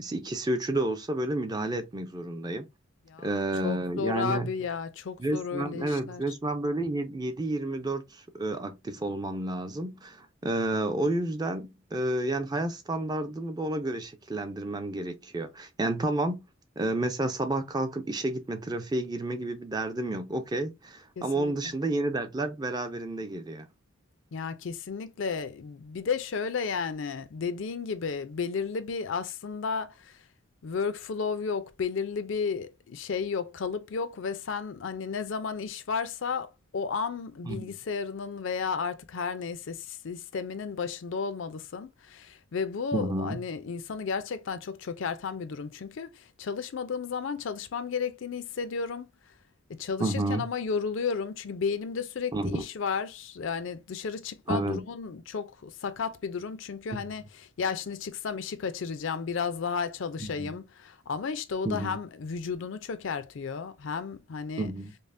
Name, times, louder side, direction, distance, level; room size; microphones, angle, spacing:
voice 1, 0.0-2.7 3.2-4.5 5.2-16.4 16.8-23.7 37.5-37.7 42.9-43.4 50.0-50.5 52.3-52.6 54.5-54.8 56.9-57.0 60.2-60.5 61.6-62.0 64.6-64.9, right 2 dB, 20° right, 0.4 m, -30 dB
voice 2, 3.1-6.4 21.2-21.5 24.3-30.2 30.6-49.1 49.7-64.7, left 5 dB, 60° left, 0.4 m, -33 dB
5.3 x 2.1 x 2.5 m
head